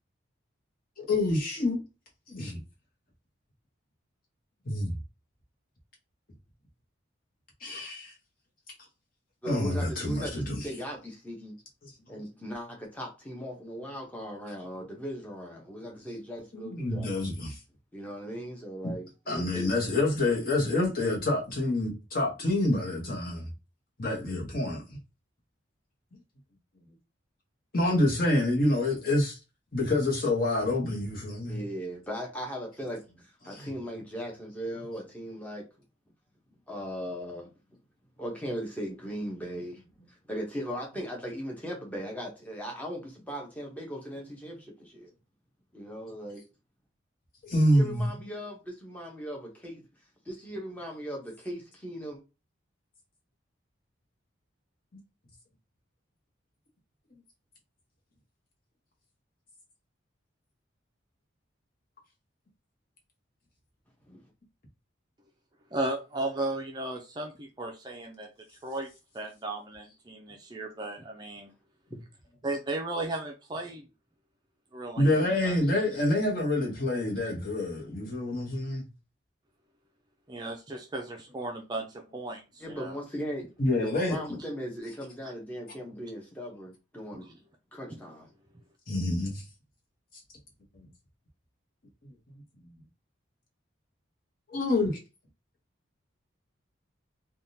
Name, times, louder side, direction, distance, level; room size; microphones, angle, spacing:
voice 1, 1.0-1.8 2.3-2.6 4.6-5.0 7.6-8.1 9.4-10.7 11.8-11.9 16.5-17.6 18.8-18.9 19.3-23.5 24.0-25.0 27.7-29.4 29.7-31.6 33.5-33.7 47.4-48.1 54.9-55.0 75.0-78.8 83.6-84.4 88.9-89.4 92.6-92.7 94.5-95.0, left 1 dB, 45° left, 1.0 m, -27 dB
voice 2, 9.4-11.5 12.1-17.2 17.9-19.8 31.5-35.6 36.7-37.5 38.2-39.8 40.1-45.1 45.7-46.4 47.8-49.8 50.2-52.2 64.1-64.2 82.6-83.5 83.8-87.3 87.7-88.3, equal, 10° left, 0.8 m, -38 dB
voice 3, 65.7-68.9 69.1-71.5 72.4-73.9 74.7-75.6 80.3-83.0 87.1-87.3, right 2 dB, 20° right, 0.4 m, -35 dB
3.5 x 2.3 x 2.7 m
head